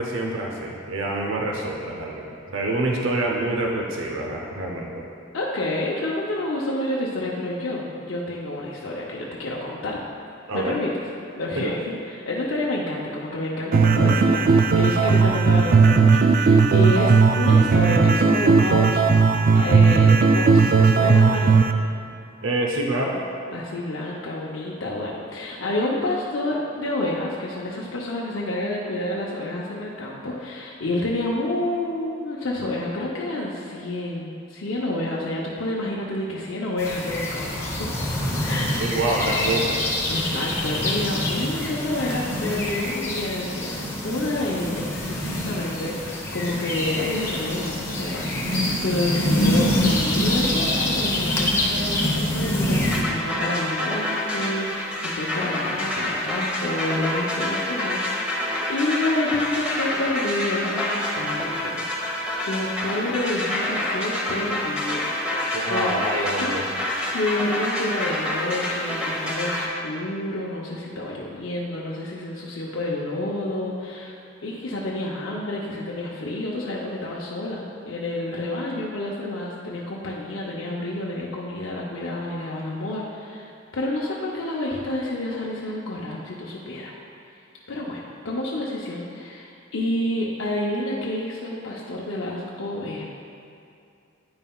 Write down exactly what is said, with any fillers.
Siempre así, y a mí me resulta realmente. O sea, es una historia muy reflexiva ra- realmente. Ok, realmente me gusta mucho la historia, pero yo, yo tengo una historia que yo te quiero contar. ¿Me Ok, permites? Ok. sí. Esta historia me encanta, como que me encanta mucho decirla. Y yo sé que también te va a gustar mucho. Y es una historia que es sobre unos, eh, unos, unas ovejas, ¿verdad? Eh, sí, claro. Así blanca, bonita, bueno. Había un pastor de ovejas, que son esas personas que se encargan de cuidar a las ovejas en el campo, y él tenía muchas ovejas, creo que eran cien cien ovejas, o sea, ya tú puedes imaginarte de que cien ovejas en un campo. Y wow, es mucho. Exacto, él tenía muchas ovejas, pero yo tenía una de ellas específicamente, como que era mucho, ¿verdad? Pero decidió Wow, no sé si estaba lloviendo, no sé si se ensució por el lodo, y quizá tenía hambre, quizá tenía frío, tú sabes, porque estaba sola en el rebaño con las demás, tenía compañía, tenía abrigo, tenía comida, la cuidaban y le daban amor. Pero no sé por qué la ovejita decidió salirse del corral, si tú supieras. Pero bueno, tomó su decisión y adivina qué hizo el pastor de las ovejas.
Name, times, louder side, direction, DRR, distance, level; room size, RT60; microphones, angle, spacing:
voice 1, 0.0-5.1 10.5-10.8 11.6-11.7 22.4-23.2 38.8-39.8 65.5-66.7, right 2 dB, 85° right, 0 dB, 0.7 m, -26 dB
voice 2, 5.3-10.0 10.5-10.9 11.4-21.6 23.5-38.1 38.4-38.9 40.1-43.7 44.0-58.4 58.7-61.8 62.4-66.5 66.8-74.1 74.4-86.9 87.7-88.0 88.2-93.0, left 1 dB, 85° left, -4 dB, 0.7 m, -29 dB
sound 1, 13.7-21.7, right 4 dB, 45° right, 0.3 m, -16 dB
sound 2, 36.8-53.0, left 1 dB, 15° left, 0.8 m, -25 dB
sound 3, 52.9-69.7, left 1 dB, 5° right, 1.1 m, -27 dB
9.5 x 5.5 x 2.3 m, 2.5 s
head